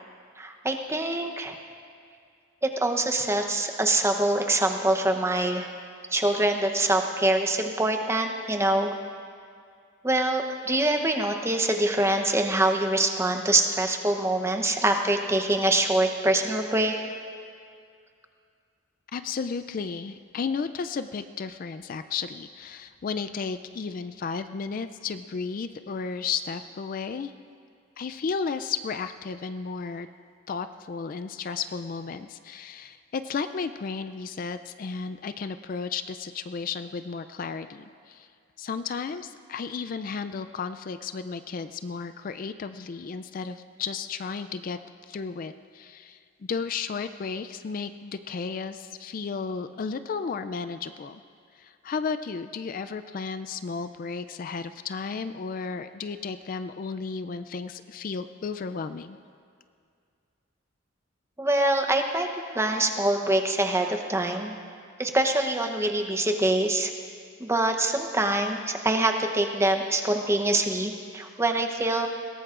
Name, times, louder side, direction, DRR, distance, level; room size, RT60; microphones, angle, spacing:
voice 1, 0.4-1.5 2.6-5.7 6.1-9.0 10.0-17.0 61.4-62.3 62.5-64.5 65.0-66.9 67.4-72.1, right 1 dB, 15° right, 4 dB, 0.8 m, -24 dB
voice 2, 19.1-27.3 28.0-30.1 30.5-38.3 38.6-44.8 45.1-46.2 46.5-51.2 51.6-59.2, left 5 dB, 45° left, 11 dB, 0.3 m, -33 dB
21.5 x 17.5 x 2.5 m, 2.2 s
head